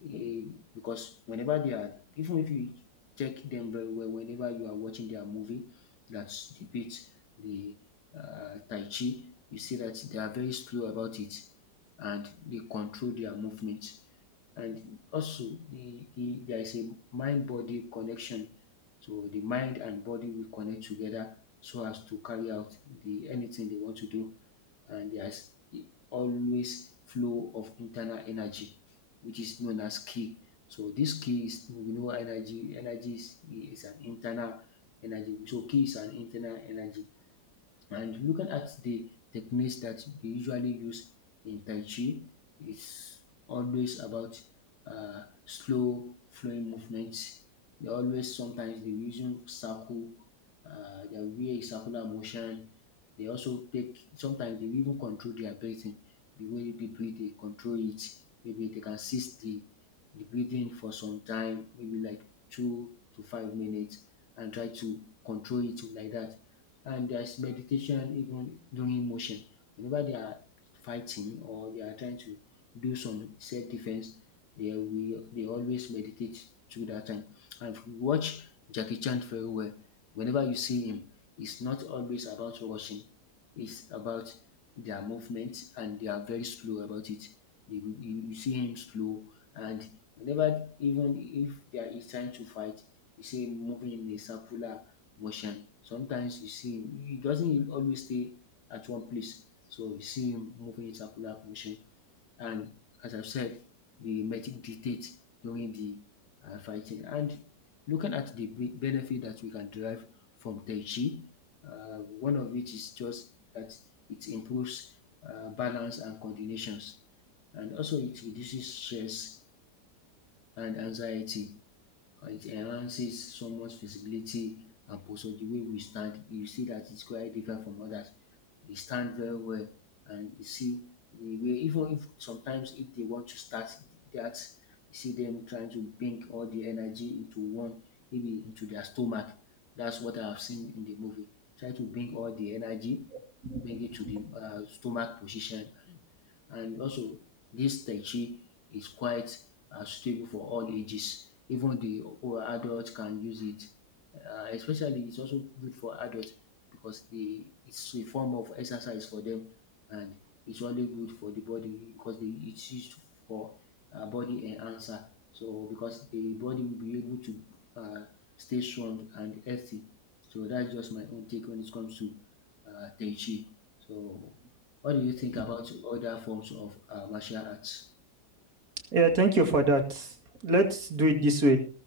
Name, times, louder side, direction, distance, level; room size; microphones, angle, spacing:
voice 1, 0.0-2.9 3.2-5.8 6.1-7.8 8.1-11.5 12.0-14.0 14.6-18.5 19.0-21.4 21.6-24.4 24.9-28.8 29.2-30.4 30.7-34.7 35.0-37.1 37.9-41.1 41.4-42.3 42.6-43.2 43.5-44.5 44.9-47.4 47.8-50.2 50.6-52.8 53.2-56.0 56.4-59.6 60.1-64.0 64.4-66.4 66.8-69.5 69.8-70.4 70.8-72.4 72.7-74.2 74.6-79.8 80.1-81.0 81.4-83.1 83.6-84.4 84.8-87.3 87.7-92.9 93.2-94.9 95.2-98.4 98.7-99.4 99.7-101.8 102.4-103.7 104.0-105.2 105.4-106.0 106.4-107.5 107.9-110.1 110.4-111.3 111.6-113.8 114.1-115.0 115.2-117.0 117.5-119.4 120.6-121.6 122.2-128.2 128.6-129.8 130.1-133.8 134.1-134.6 134.9-137.8 138.1-139.4 139.8-141.3 141.6-143.1 143.5-146.0 146.5-147.2 147.5-148.4 148.7-153.7 154.1-156.4 156.8-159.6 159.9-160.2 160.5-163.0 163.3-163.6 163.9-169.9 170.3-172.3 172.6-173.6 173.9-174.3 174.8-177.9, left 6 dB, 70° left, 1.5 m, -36 dB
voice 2, 178.9-180.2 180.4-181.6, right 1 dB, 55° right, 2.7 m, -24 dB
18.0 x 13.0 x 2.9 m
omnidirectional pair, 1.9 m